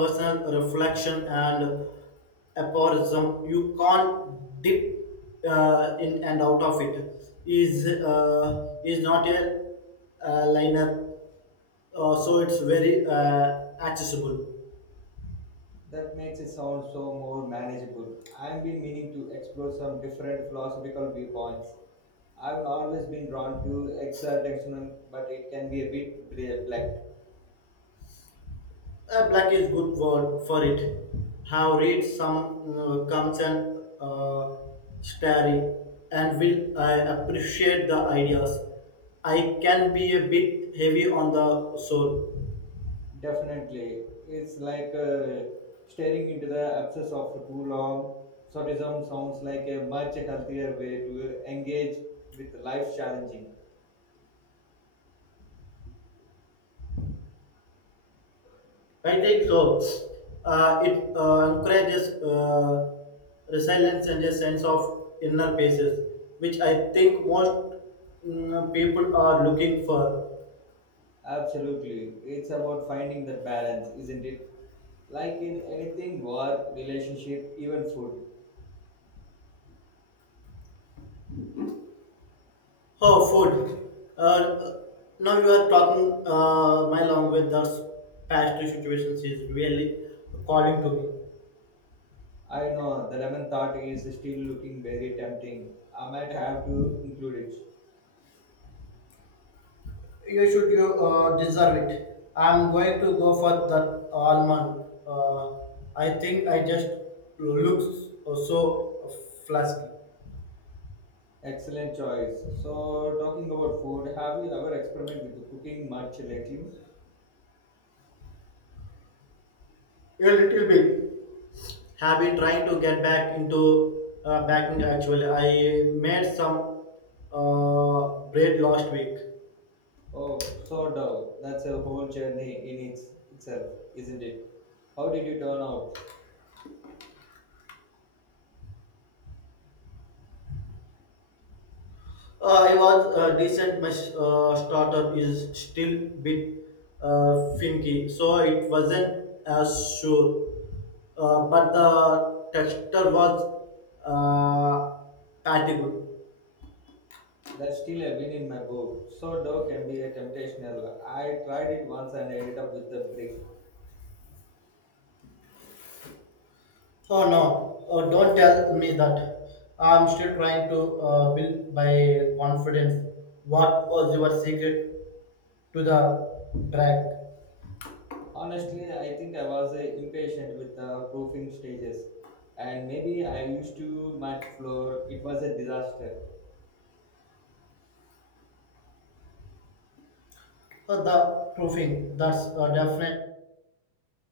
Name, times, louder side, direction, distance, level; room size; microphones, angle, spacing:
voice 1, 0.0-1.8 2.6-5.0 5.4-7.0 7.5-9.6 10.2-11.0 11.9-14.4 15.2-15.3 29.1-33.7 34.0-34.6 35.0-35.7 36.1-38.6 39.2-42.5 57.0-57.1 59.0-60.0 60.4-62.9 63.5-66.0 66.4-67.7 68.2-70.2 81.3-81.8 83.0-83.8 84.2-84.7 85.2-87.9 88.3-90.0 90.5-91.2 96.8-96.9 100.2-102.0 102.4-105.6 105.9-107.0 107.4-109.1 109.5-109.8 120.2-121.1 121.6-123.9 124.2-126.7 127.3-129.2 130.4-130.5 136.8-136.9 140.5-140.6 142.4-146.5 147.0-150.5 151.2-153.4 154.0-154.9 155.4-156.0 157.5-157.6 165.8-166.1 167.1-169.3 169.8-173.1 173.4-174.9 175.7-176.3 176.5-177.1 177.8-178.3 190.9-193.1, left 3 dB, 55° left, 0.5 m, -23 dB
voice 2, 15.9-21.6 22.4-26.9 43.1-45.5 46.0-48.1 48.5-52.0 52.3-53.5 71.2-74.4 75.1-78.2 92.5-97.5 111.4-116.7 130.1-133.7 133.9-134.3 135.0-135.8 157.5-163.3 178.3-182.0 182.6-186.1, left 1 dB, 5° left, 0.6 m, -32 dB
2.4 x 2.1 x 2.5 m
figure-of-eight pair, 90°, 0 cm